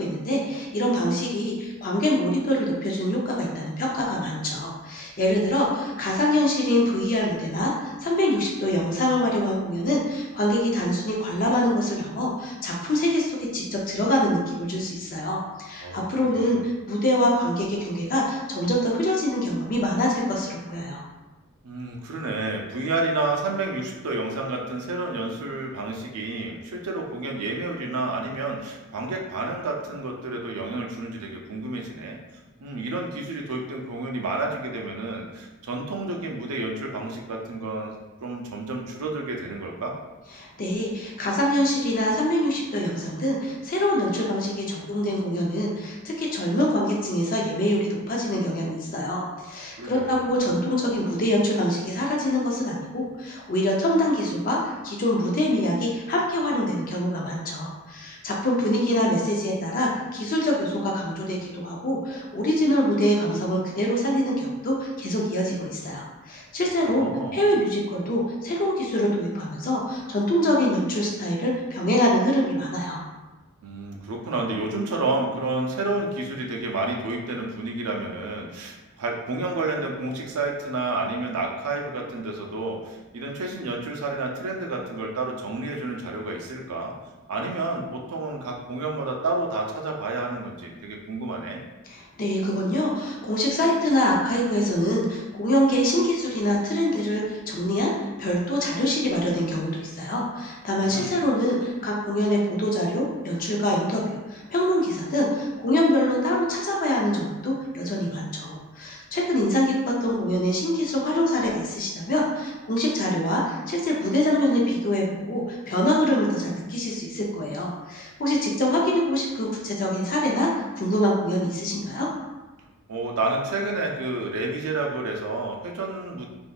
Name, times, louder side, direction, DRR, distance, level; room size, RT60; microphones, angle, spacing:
voice 1, 0.0-21.0 40.4-73.0 91.9-122.1, left 1 dB, 40° left, -2 dB, 0.5 m, -25 dB
voice 2, 15.8-16.6 21.6-32.2 32.6-40.0 49.8-50.3 66.9-67.4 73.6-86.9 87.3-91.6 100.8-101.1 122.9-126.3, right 2 dB, 85° right, 1 dB, 0.5 m, -30 dB
3.5 x 2.6 x 2.3 m, 1.2 s
head